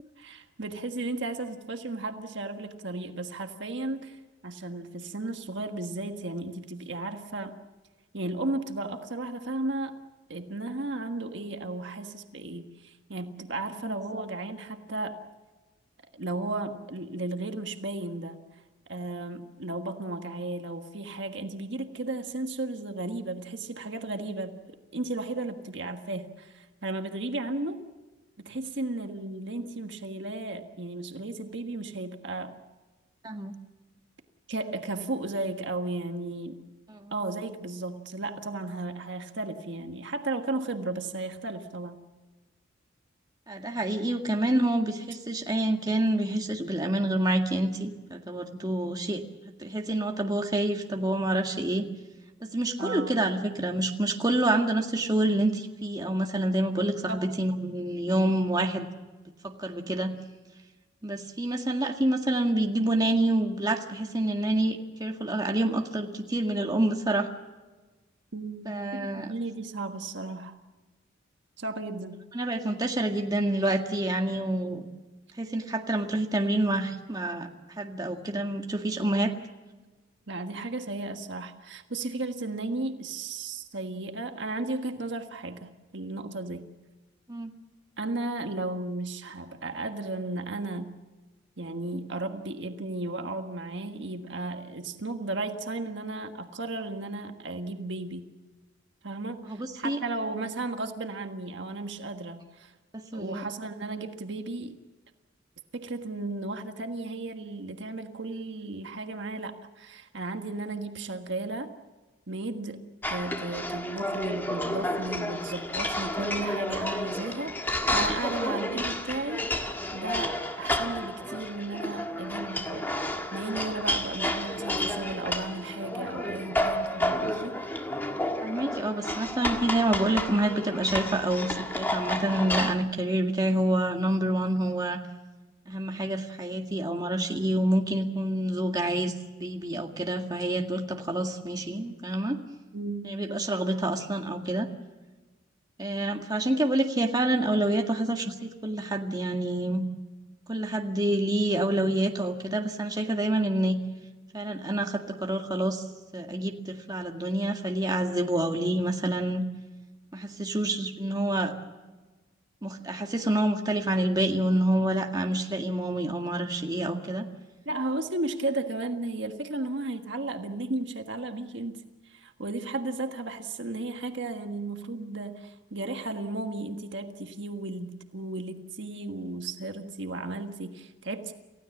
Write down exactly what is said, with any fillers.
بتحسي ان انت عايزه تطفشي محدش يعرف لك طريق، بس حرفيا عشان في السن الصغير بالذات يعني انت بتبقي عارفه. يعني الام بتبقى اكتر واحده فاهمه ابنها عنده ايه او حاسس بايه. يعني بتبقى عارفه لو هو جعان حتى، لو هو للغير مش باين ده. آم، لو بطنه وجعاه، لو في حاجه، انت بيجيلك كده سنسورز غريبه، بتحسي بحاجات غريبه انت الوحيده اللي بتبقي عارفاها. فلما بتغيبي عنه بتحسي ان اللي انتي مش شايلاه، يعني مسؤولية البيبي مش هيبقى فاهمة. ك- كفوق زيك او يعني اه مم. زيك بالظبط. لا طبعا ه- هيختلف، يعني حتى لو كانوا خبرة بس هيختلف طبعا. آه، ده حقيقي. وكمان هو بيحسش ايا كان، بيحسش بالامان غير معاكي انتي، فده برضه شيء بتحسي ان هو طب هو خايف، طب هو معرفش ايه. بس مش كله كده اه على فكرة، مش مش كله عنده نفس الشعور اللي انتي فيه، او مثلا زي ما بقولك صاحبتي بالظبط. من يوم واحد بتفكر بكده. بس في مثلا، لا، في مثلا بيجيبوا ناني، وبالعكس بحس ان الناني كيرفول عليهم اكتر كتير من الام بصراحة. ف الدنيا دي صعبة الصراحة، صعبة جدا. انا بقت منتشرة جدا دلوقتي يعني، وتحسي انك حتى لما تروحي تمرين مع مع حد او كده ما بتشوفيش امهات. لا دي حاجة سيئة الصراحة. بصي فكرة الناني سيئة، أنا عندي وجهة نظر في حاجة في النقطة دي. مم. أنا لو مش هبقى قادرة إن أنا يعني اربي ابني واقعد معاه، يبقى it's not the right time ان انا اقرر ان انا اجيب بيبي. فاهمة؟ هو حتى بصي، لو مثلا غصب عني او انا مش قادرة بس وحصل ان انا جبت بيبي، فكرة ان واحدة تانية هي اللي تعمل كل حاجة معايا، لا. انا عندي ان انا اجيب شغالة ميد ت- ت- تنظف لي تنظف لي وتظبط لي كل حاجة انا عايزاها وانا قاعدة مع البيبي بتاعي. ده احسن لي بكتير من ان انا اجيب ناني وانا بقى ببقى مشغولة مثلا في شغل او بعمل حاجة او ايا كان. فاهمة قصدي؟ فهماكي. اه، بس مثلا في زي ما بقولك امهات بتبقى شايفة، او ستات عامة، لا انا الكارير بتاعي هو نمبر وان، هو اهم حاجة في حياتي او معرفش ايه، وممكن يكون زوج عايز بيبي او كده، فهي تقول طب خلاص ماشي، فاهمة. يعني مم. مبيبقاش رغبتها اصلا او كده. آه، فعشان كده بقولك هي فعلا اولوياته حسب شخصية كل حد يعني. كل حد ليه اولوياته او كده. بس انا شايفة دايما ان فعلا انا خدت قرار خلاص اجيب طفل على الدنيا، فليه اعذبه، او ليه مثلا ما حسسوش ان هو مخت... احسسه ان هو مختلف عن الباقي، وان هو لا مش لاقي مامي او معرفش ايه او كده. لا هو بصي مش كده كمان، هي الفكرة ان هو هيتعلق بالناني مش هيتعلق بيكي انت. ودي في حد ذاتها بحس ان هي حاجة يعني المفروض جارحة للمومي. انت تعبتي فيه وولد- وولدتي وسهرتي وعملتي، تعبتي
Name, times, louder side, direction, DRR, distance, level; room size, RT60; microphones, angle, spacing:
voice 1, 0.2-7.6 8.1-9.9 10.3-15.2 16.1-18.4 18.9-24.6 24.9-27.8 28.4-32.5 34.5-36.6 37.1-42.0 52.8-53.1 57.1-57.2 68.3-70.6 71.6-72.3 80.3-86.6 88.0-90.9 91.6-98.3 99.0-102.7 103.1-104.8 105.7-111.7 112.3-117.6 117.9-119.4 119.9-127.6 142.7-143.6 167.6-171.8 172.0-181.3, right 2 dB, 65° right, 6 dB, 1.5 m, -34 dB
voice 2, 33.2-33.5 36.9-37.1 43.5-49.2 49.6-51.9 52.4-58.9 59.4-60.1 61.0-67.3 68.7-69.3 72.3-74.8 75.4-77.5 77.8-79.3 87.3-87.5 99.5-100.0 102.9-103.4 128.4-135.0 135.7-139.1 139.4-142.4 143.0-144.7 145.8-149.8 150.5-153.8 154.3-155.8 156.1-159.4 160.1-161.5 162.6-167.3, right 1 dB, 20° right, 2 dB, 1.9 m, -27 dB
sound 1, 113.0-132.7, left 1 dB, 10° left, 1.6 m, -31 dB
29.0 x 16.0 x 7.3 m, 1.2 s
head